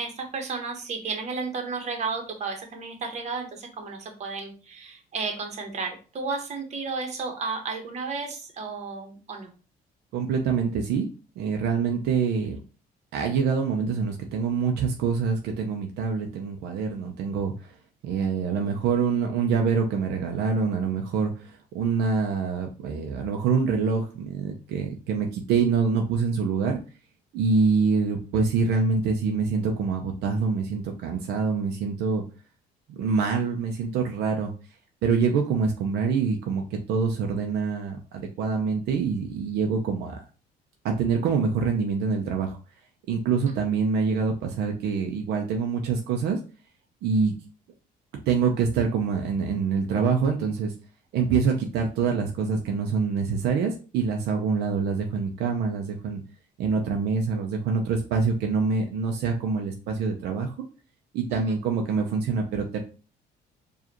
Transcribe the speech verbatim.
Estas personas, si tienen el entorno regado, tu cabeza también está regada, entonces como no se pueden eh, concentrar. ¿Tú has sentido eso a- alguna vez o, o no? Completamente sí. Eh, realmente ha llegado momentos en los que tengo muchas cosas, que tengo mi tablet, tengo un cuaderno, tengo eh, a lo mejor un, un llavero que me regalaron, a lo mejor una, eh, a lo mejor un reloj eh, que, que me quité y no, no puse en su lugar. Y pues sí, realmente sí me siento como agotado, me siento cansado, me siento mal, me siento raro, pero llego como a escombrar y como que todo se ordena adecuadamente y, y llego como a, a tener como mejor rendimiento en el trabajo. Incluso Ujú. también me ha llegado a pasar que igual tengo muchas cosas y tengo que estar como en, en el trabajo, entonces empiezo a quitar todas las cosas que no son necesarias y las hago a un lado, las dejo en mi cama, las dejo en, en otra mesa, los dejo en otro espacio que no me, no sea como el espacio de trabajo y también Ujú. como que me funciona, pero te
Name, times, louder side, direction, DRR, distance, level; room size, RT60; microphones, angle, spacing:
voice 1, 0.0-9.5 43.5-43.6 61.3-61.6, right 4 dB, 40° right, 3 dB, 1.1 m, -33 dB
voice 2, 10.1-11.1 11.4-12.6 13.1-17.7 18.0-26.8 27.3-32.2 32.9-34.5 35.0-40.2 40.8-42.6 43.1-46.4 47.0-47.3 48.3-50.7 51.1-56.2 56.6-60.5 61.1-62.8, right 5 dB, 75° right, 3 dB, 0.6 m, -25 dB
4.8 x 2.4 x 2.9 m, 0.36 s
cardioid pair, 110°, 17 cm